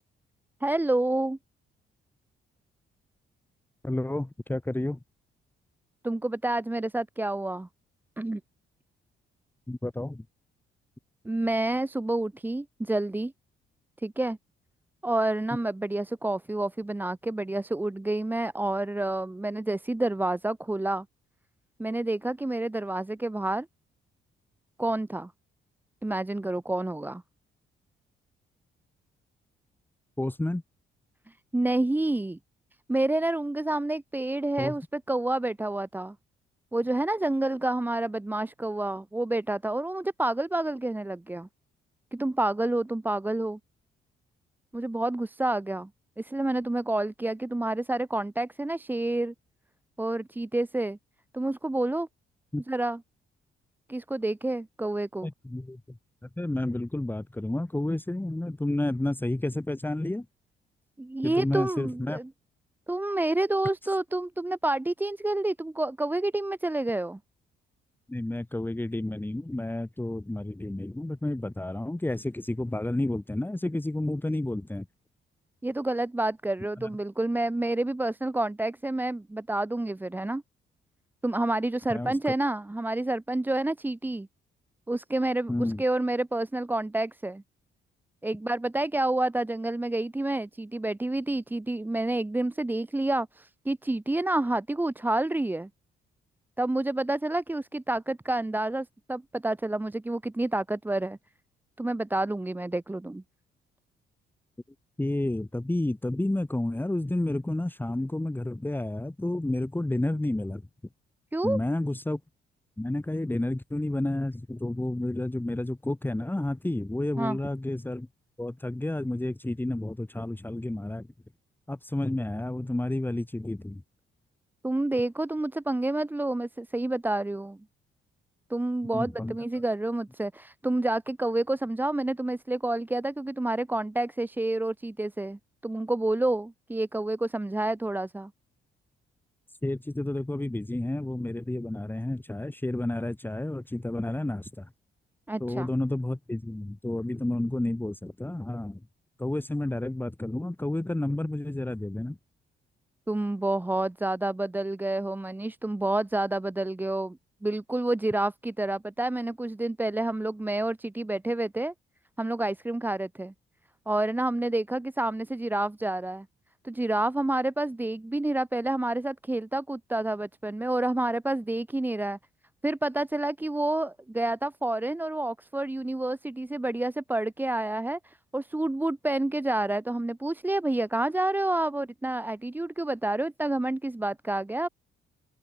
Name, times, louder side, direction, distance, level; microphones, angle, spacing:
voice 1, 0.6-1.4 6.0-7.7 8.2-8.4 11.2-13.3 14.0-14.4 15.0-21.1 21.8-23.7 24.8-25.3 26.0-27.2 31.3-32.4 32.9-36.2 36.7-41.5 42.1-43.6 44.7-45.9 46.2-49.3 50.0-51.0 51.3-52.1 52.7-53.0 53.9-55.3 61.0-62.3 62.9-67.2 75.6-80.4 81.2-84.3 84.9-87.4 88.2-95.7 96.6-101.2 101.8-103.2 111.3-111.6 117.2-117.4 124.6-127.6 128.5-138.3 145.3-145.7 153.1-161.7 162.2-163.3 163.9-166.3 166.6-172.2 172.6-184.7, right 2 dB, 10° right, 0.7 m, -29 dB
voice 2, 3.8-5.0 9.7-10.2 30.2-30.6 34.6-34.7 52.5-52.6 55.2-56.0 56.2-60.3 61.2-62.2 68.1-74.9 76.8-76.9 81.9-82.3 85.5-85.8 105.0-110.7 111.4-112.2 112.8-118.1 118.4-121.1 121.7-123.8 128.9-129.4 139.6-144.7 145.4-148.8 149.2-152.2, left 1 dB, 10° left, 3.1 m, -30 dB
cardioid pair, 90°, 20 cm